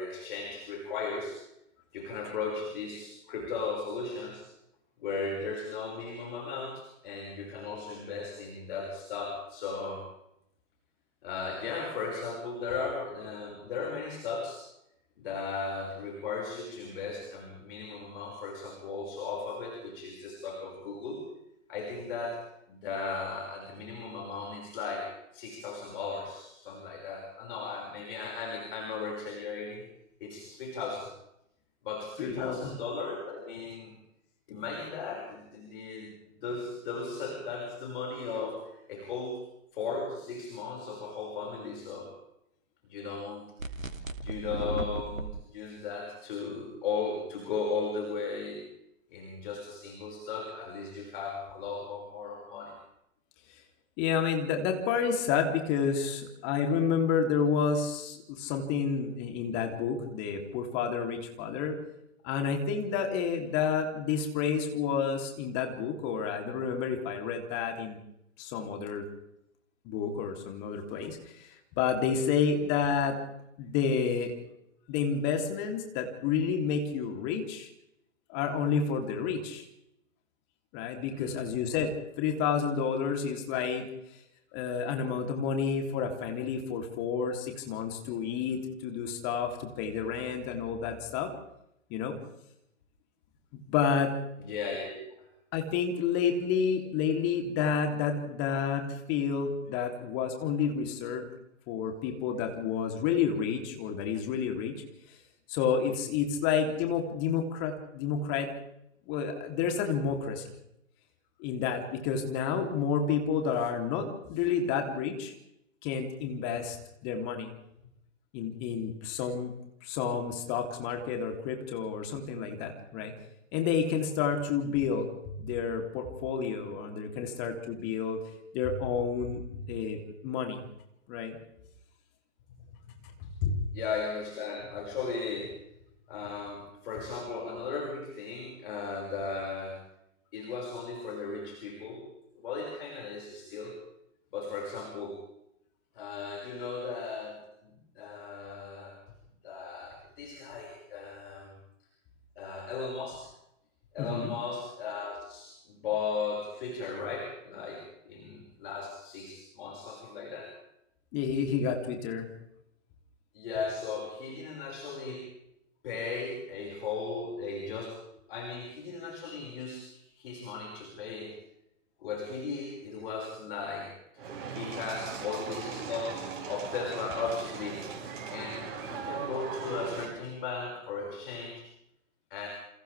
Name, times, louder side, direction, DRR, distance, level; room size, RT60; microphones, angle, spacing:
voice 1, 0.0-1.4 1.9-4.5 5.0-10.1 11.2-14.6 15.2-21.3 21.7-29.8 30.2-31.1 31.8-34.0 34.5-36.1 36.4-39.4 39.7-42.1 42.9-43.5 44.2-48.6 49.1-52.7 81.1-81.3 94.4-95.3 133.7-135.6 136.1-139.8 140.3-142.0 142.4-143.8 144.3-145.2 145.9-147.4 147.9-149.0 149.4-151.6 152.4-153.3 153.9-160.5 163.3-165.3 165.8-168.0 168.3-171.4 172.0-177.8 178.3-181.7 182.3-182.5, left 4 dB, 40° left, 0 dB, 6.1 m, -36 dB
voice 2, 32.2-32.7 54.0-61.8 62.2-68.0 68.4-69.0 69.8-73.2 73.6-74.3 74.9-77.7 78.3-79.7 80.7-83.8 84.5-91.3 91.9-92.2 93.5-94.1 95.5-101.2 101.7-104.8 105.5-108.5 109.1-110.5 111.4-115.3 115.8-116.8 117.0-117.5 118.3-119.5 119.8-123.1 123.5-128.2 128.5-130.6 131.1-131.4 133.4-133.6 154.0-154.3 161.1-162.3, left 6 dB, 25° left, 3 dB, 3.4 m, -30 dB
sound 1, 43.6-45.3, right 1 dB, 80° right, 3.2 m, -34 dB
sound 2, 174.2-180.1, right 5 dB, 45° right, 7.8 m, -39 dB
29.5 x 29.0 x 3.5 m, 0.82 s
figure-of-eight pair, 120°, 40 cm